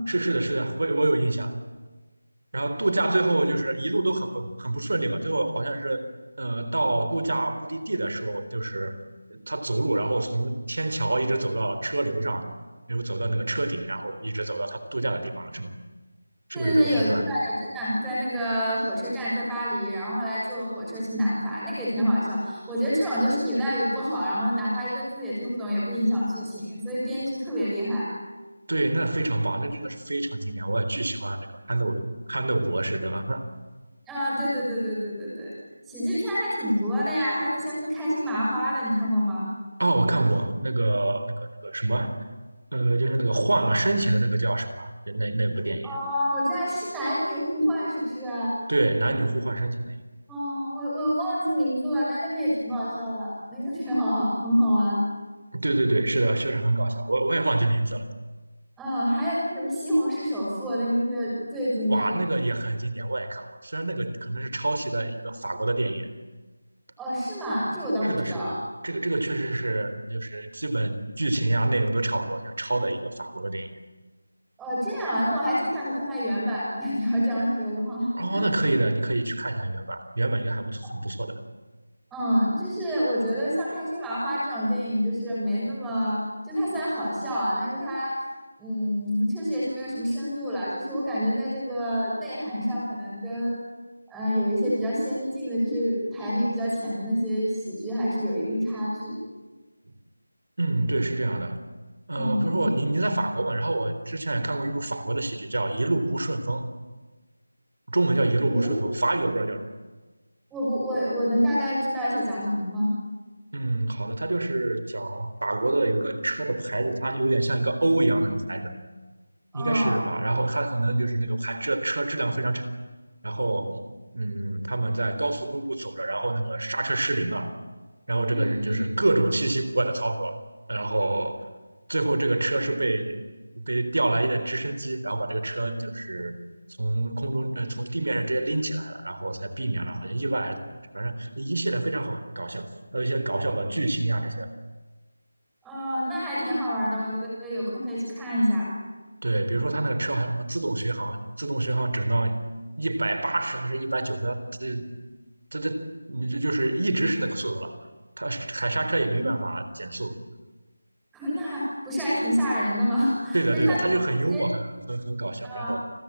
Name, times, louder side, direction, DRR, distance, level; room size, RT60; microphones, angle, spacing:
voice 1, 0.1-1.6 2.5-6.0 6.4-9.0 9.3-12.5 12.9-15.7 16.5-17.3 28.7-33.4 39.8-42.2 42.7-45.9 48.7-50.0 55.5-58.0 61.9-66.1 68.0-73.7 78.1-81.4 100.6-101.6 102.1-106.6 107.9-109.6 113.5-118.7 119.5-122.6 123.2-127.5 128.1-130.4 130.7-131.5 131.9-133.2 133.6-136.3 136.8-140.6 140.9-142.7 142.9-144.5 149.2-152.4 152.8-154.9 155.5-157.8 158.2-160.2 163.3-165.8, right 2 dB, 60° right, 10 dB, 3.8 m, -26 dB
voice 2, 16.5-28.1 34.1-35.5 35.9-39.5 45.8-48.6 50.3-55.0 58.8-62.1 67.0-68.5 74.6-78.4 82.1-86.2 86.5-88.2 88.6-93.6 94.1-99.2 102.2-102.7 108.5-108.8 110.5-112.9 119.5-120.0 128.3-128.8 145.6-148.7 159.1-159.3 161.1-164.0 164.3-164.4 165.4-165.8, equal, 5° right, -7 dB, 6.3 m, -27 dB
29.5 x 21.5 x 8.8 m, 1.3 s
figure-of-eight pair, 175°, 0 cm